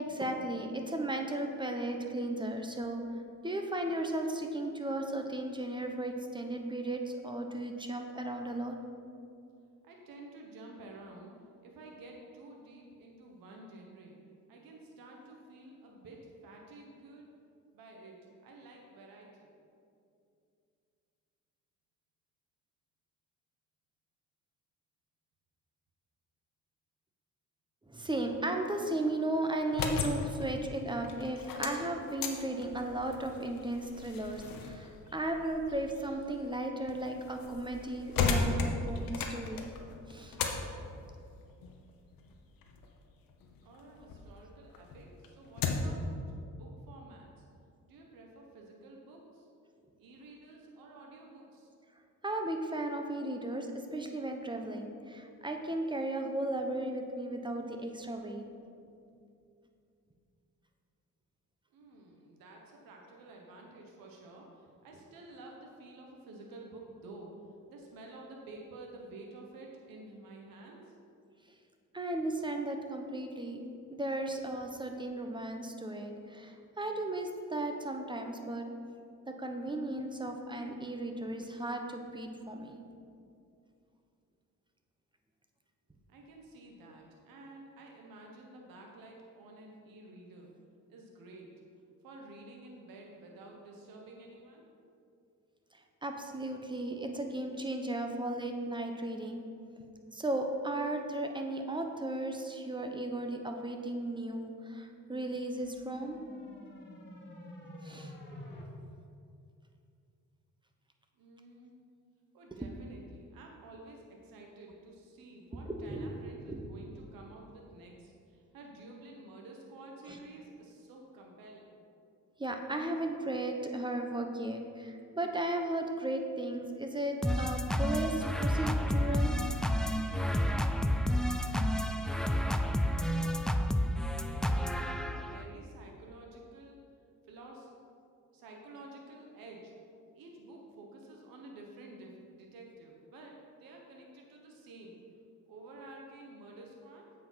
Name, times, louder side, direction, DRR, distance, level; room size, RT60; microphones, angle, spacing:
voice 1, 0.0-3.0 3.4-8.8 27.9-39.7 40.1-40.4 52.2-58.4 71.9-73.6 73.9-78.6 79.3-82.8 96.0-99.4 100.1-106.2 107.8-108.1 112.5-112.7 115.5-116.1 116.5-116.7 120.1-120.2 122.4-129.4, right 1 dB, 15° right, 4 dB, 1.0 m, -35 dB
voice 2, 9.8-11.3 11.6-14.2 14.5-17.3 17.7-19.5 43.6-46.1 46.6-47.5 47.9-49.5 50.0-51.7 61.7-67.3 67.7-70.9 86.1-90.5 90.9-91.5 92.0-94.7 111.2-111.8 112.3-121.8 134.2-136.8 137.3-137.7 138.3-139.7 140.1-145.0 145.5-147.1, right 2 dB, 85° right, 0 dB, 1.1 m, -51 dB
sound 1, 29.6-44.3 44.7-46.1, left 4 dB, 80° left, 1.0 m, -37 dB
sound 2, 105.3-108.6, left 1 dB, 30° left, 1.9 m, -49 dB
sound 3, 127.2-135.4, equal, ahead, 0.4 m, -30 dB
8.0 x 4.9 x 5.6 m, 2.5 s
cardioid pair, 80°, 34 cm